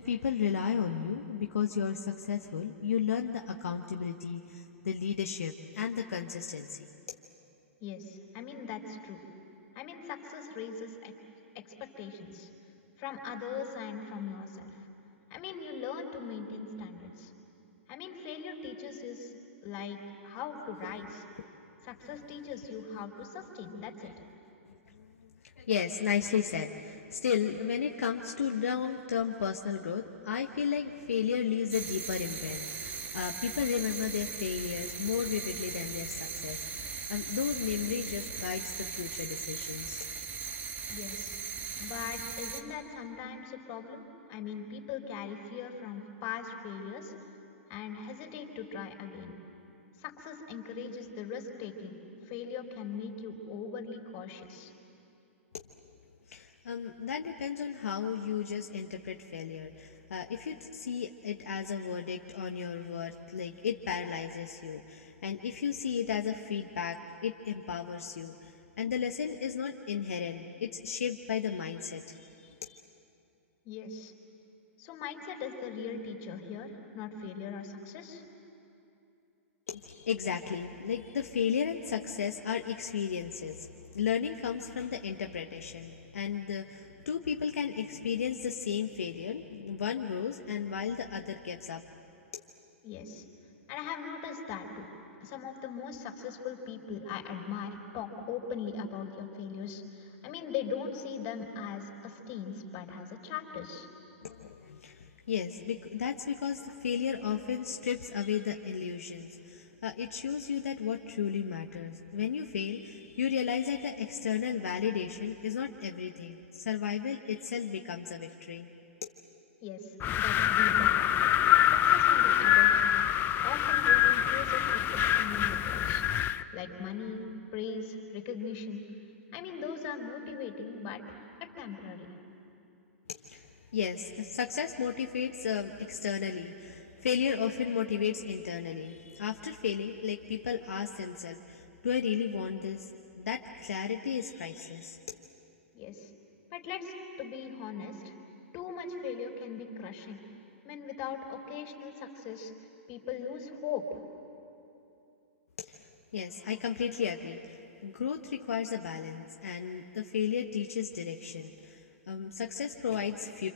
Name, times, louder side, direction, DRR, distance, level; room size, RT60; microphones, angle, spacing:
voice 1, 0.0-6.9 24.9-25.1 25.6-40.0 55.5-55.6 56.3-72.8 79.7-83.7 83.9-91.8 92.3-92.4 104.2-118.7 119.0-119.1 133.1-142.9 143.2-145.2 155.6-163.5, left 7 dB, 80° left, 3 dB, 1.1 m, -34 dB
voice 2, 7.8-9.2 9.7-11.1 11.7-12.5 13.0-14.8 15.3-17.3 17.9-19.3 19.6-20.0 20.2-21.2 21.8-24.1 40.9-41.4 41.8-47.1 47.7-49.3 50.0-54.7 73.6-74.1 74.8-78.2 92.8-93.2 93.7-94.9 95.2-103.9 119.6-121.1 121.7-123.0 123.4-124.8 125.1-126.0 126.5-127.2 127.5-128.8 129.3-131.0 131.6-132.1 145.7-146.1 146.5-148.1 148.5-150.2 150.6-152.5 152.9-153.9, left 6 dB, 40° left, 2 dB, 4.0 m, -40 dB
sound 1, 31.7-42.6, right 6 dB, 25° right, 1.8 m, -39 dB
Wind, 120.0-126.4, left 12 dB, 25° left, 0.6 m, -25 dB
28.0 x 26.0 x 7.8 m, 2.8 s
hypercardioid pair, 120°, 8 cm